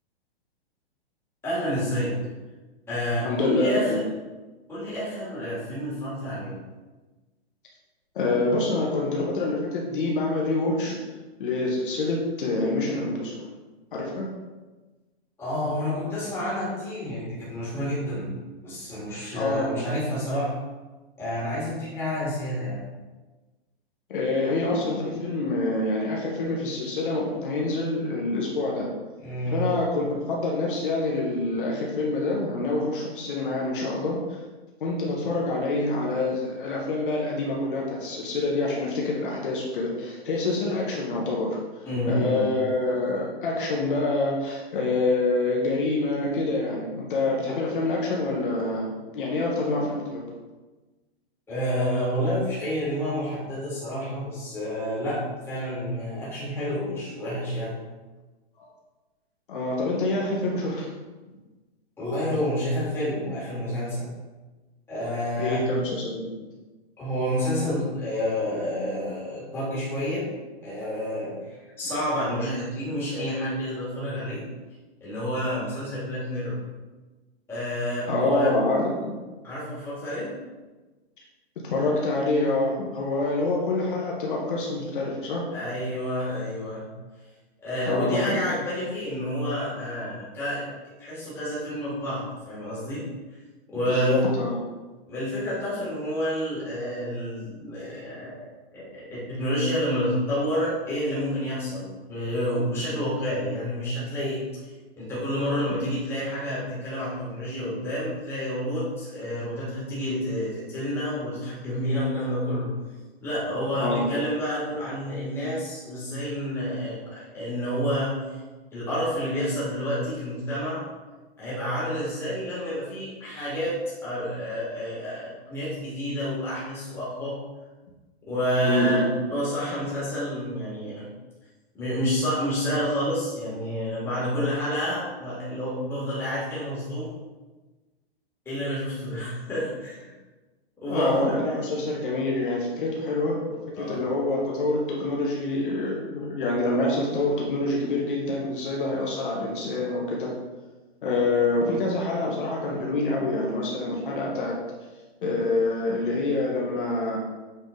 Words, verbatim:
اهلا، ازيك؟ آه الحمد قول لي لله اخر تمام. قول لي اخر فيلم اتفرجت عليه. أه بص انا كنت الفتره اللي فاتت دي بعمل ري ووتش لسلسله ميشن امبوسيبل، عارفها. اه، هو انا كنت اسمع عنها كتير، يعني دي كانت مشهوره جدا. بس مش آه اه مش عارفها صراحه. آه انا عايزك تحكي لي عنها زياده يعني. آه، هي اصلا في فيلم، آه، يعني اخر فيلم في السلسله المفروض هينزل الاسبوع ده. امم. فانا كنت محضر نفسي يعني للاخر فيلم ده، وناوي اخشه في السينما يعني ان شاء الله. كنت بتفرج على ايه، على الافلام بقى القديمه كلها بتاعت السلسله دي عشان افتكر الاحداث وكده. هي سلسله اكشن يعتبر. امم. آه، اكشن بقى. آه، جريمه كده يعني. انت بتحب الافلام الاكشن ولا يعني ايه اكتر نوع افلام بتحبه؟ آه والله مفيش اي نوع محدده صراحه، بس آه لا فعلا. آه، اكشن حلو مش وحش يعني. اه طب انت ايه اخر فيلم شفته؟ والله هو مش اخر فيلم، هو اخر مسلسل. ايه آه كان مسلسل ايه؟ هو مسلسل آه ضج شوية. آه صعب على المشاهدين، مش أي حد يقدر يتفرج عليه. اللي هو مسلسل بلاك ميرور. آه هو اه عارف. عارف اتفرجت عليه؟ اتفرجت عليه. اه هو اللي هو كل حلقه بتبقى بقصه مختلفه، صح؟ أيوه، أيوه. آه ودي اه حاجة عجباني فيه، إن هو آه ك... تحسه كذا فيلم في بعض، فاهم قصدي؟ بالظبط اه. والفكرة بتاعته إن هو ال... ال... آه، التكنولوجيا لما تتطور، إيه اللي ممكن يحصل ب- بشكل واقعي، يعني مش هتلاقي. انت كل مرة لما تيجي تلاقي حاجة بتتكلم عن التكنولوجيا قدام، تلاقي روبوت آه، روبوتات هتيجي ت- تقتلنا وتتحكم فينا والكلام ده كله. لا، هو اه بيتكلم بقى عن عن الناس، وازاي ان ان هو القرف اللي بيحصل دلوقتي في المجتمع هيبقى عامل ازاي لما يبقى فيه حاجات آه، آه، آه، آه، تقنيات جديدة واحدث واقوى. امم وهو صراحة مسلسل يعني م- مش صع... مش سهل خالص، يعني بعد كل حلقة ب- اللي هو بفضل قاعد كده مصدوم. ايه اللي انا شفته ده؟ وب... اه لا لا، مسلسل جميل يعني، فكرته حلوة، وفكرة اللي اه. هو التطور التكنولوجي. آه، يعني لما يحصل تطور تكنولوجي كبير جدا ازاي ده هيأثر على الإنسان وكده. آه وفي كذا حلقة بصراحة كانوا حلوين قوي، يعني مثلا الحلقة بتاعت آه اللي هي لما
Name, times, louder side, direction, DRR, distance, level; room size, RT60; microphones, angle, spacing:
voice 1, 1.4-2.2 2.9-4.0 4.7-6.6 15.4-18.4 18.6-20.6 21.2-22.8 29.2-29.6 41.9-42.5 51.5-57.8 62.0-64.1 64.9-65.7 67.0-70.3 70.6-74.5 75.0-76.6 77.5-78.5 79.4-80.3 85.5-86.9 87.6-90.7 91.0-93.1 93.7-94.2 95.1-98.5 98.7-104.4 105.0-112.7 113.2-118.4 118.7-120.9 121.4-127.4 128.2-131.0 131.7-137.1 138.5-140.0 140.8-141.4 143.8-144.0, equal, 5° left, -9 dB, 2.1 m, -29 dB
voice 2, 3.2-4.0 8.1-11.0 11.4-13.5 13.9-14.3 19.3-19.7 24.1-28.9 29.4-34.4 34.8-41.6 42.1-50.3 59.5-60.9 65.4-66.2 78.1-79.2 81.7-85.4 87.9-88.4 93.9-94.6 113.8-114.1 128.6-129.1 140.9-143.5 143.7-150.3 151.0-154.5 155.2-157.2, left 2 dB, 55° left, -2 dB, 1.4 m, -26 dB
8.0 x 3.7 x 3.9 m, 1.2 s
hypercardioid pair, 165°, 32 cm